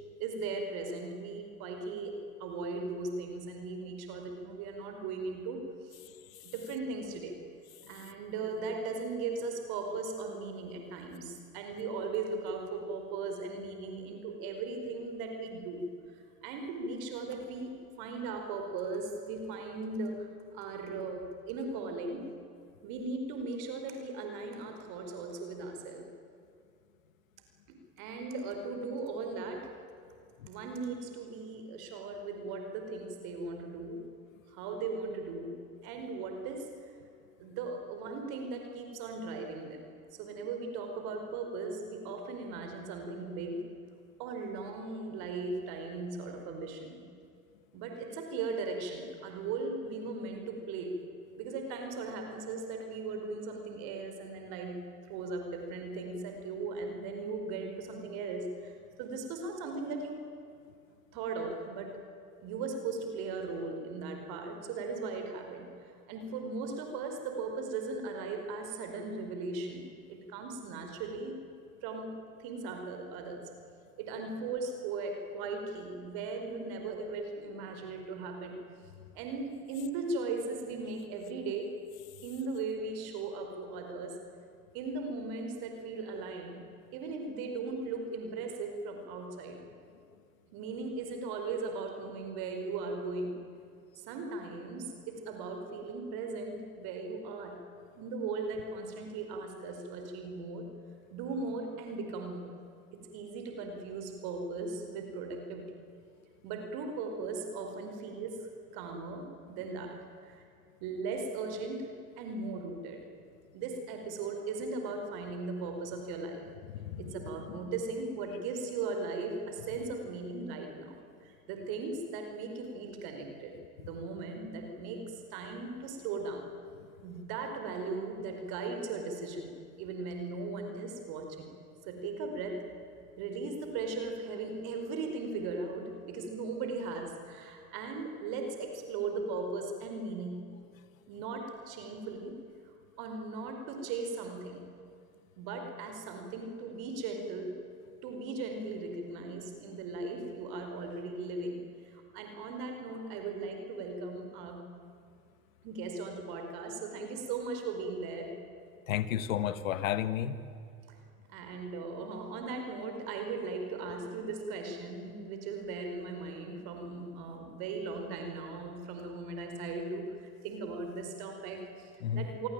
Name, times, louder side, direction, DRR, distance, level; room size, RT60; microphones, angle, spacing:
voice 1, 0.2-2.1 2.4-6.0 6.4-7.4 7.9-15.8 16.4-22.3 22.8-26.1 27.7-29.7 30.5-34.0 34.5-35.6 35.8-36.7 37.4-39.8 40.2-43.6 44.2-47.0 47.7-51.0 51.4-60.2 61.1-62.0 62.4-65.7 66.1-71.4 71.8-73.5 74.0-78.6 79.1-81.8 82.2-84.2 84.7-86.6 86.9-89.6 90.5-93.3 94.1-97.6 97.9-100.7 101.1-102.5 102.9-105.8 106.4-110.4 110.8-113.0 113.5-116.5 117.0-121.0 121.2-123.6 123.9-126.5 127.0-129.5 129.8-131.5 131.9-132.6 133.2-140.5 141.1-144.7 145.4-147.5 148.0-154.6 155.6-158.4 160.9-161.0 161.3-172.5, right 3 dB, 65° right, 5 dB, 5.0 m, -38 dB
voice 2, 116.8-117.1 158.9-160.4 172.0-172.3, left 10 dB, 85° left, 14 dB, 1.4 m, -32 dB
27.0 x 23.0 x 9.1 m, 2.4 s
hypercardioid pair, 70°, 40 cm